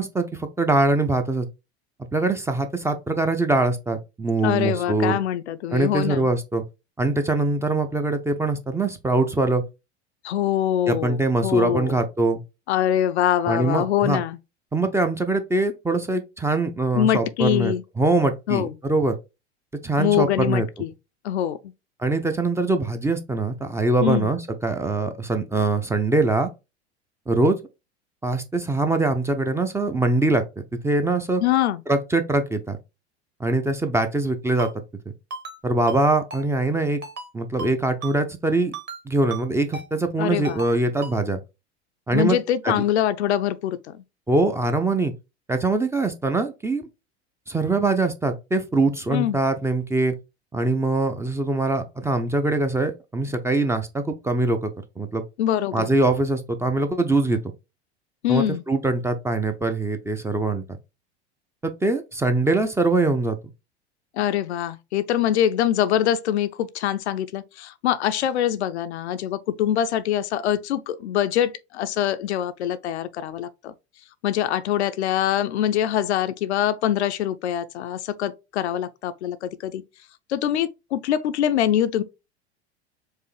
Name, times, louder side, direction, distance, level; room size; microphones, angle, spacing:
voice 1, 0.0-1.5 2.1-5.2 5.7-6.6 7.0-9.6 10.9-12.4 13.5-14.2 14.7-19.2 19.8-20.7 22.0-26.5 27.3-27.6 28.2-31.4 31.9-32.8 33.4-34.7 35.6-37.0 37.3-38.7 39.1-41.4 42.1-42.4 42.6-42.8 44.3-45.1 45.5-46.8 47.5-50.1 50.5-54.7 55.0-55.2 55.7-57.4 58.3-60.6 61.6-63.4, right 2 dB, 10° right, 0.4 m, -23 dB
voice 2, 4.4-6.3 10.2-12.0 12.7-14.4 16.9-17.8 18.5-18.7 20.0-20.9 21.2-21.6 24.0-24.3 31.4-31.8 40.2-40.6 42.1-44.0 49.1-49.4 55.4-55.9 58.2-58.6 64.2-73.7 74.2-79.8 80.3-82.0, left 11 dB, 75° left, 0.5 m, -24 dB
Ringtone, 34.6-34.7 35.3-35.6 35.9-36.0 36.3-36.4 37.0-37.3 37.6-37.7 38.0-38.2 38.7-39.0 39.3-39.4 39.7-39.9 40.4-40.7 41.0-41.2, right 3 dB, 30° right, 1.1 m, -35 dB
4.6 x 2.5 x 3.1 m
hypercardioid pair, 80°, 34 cm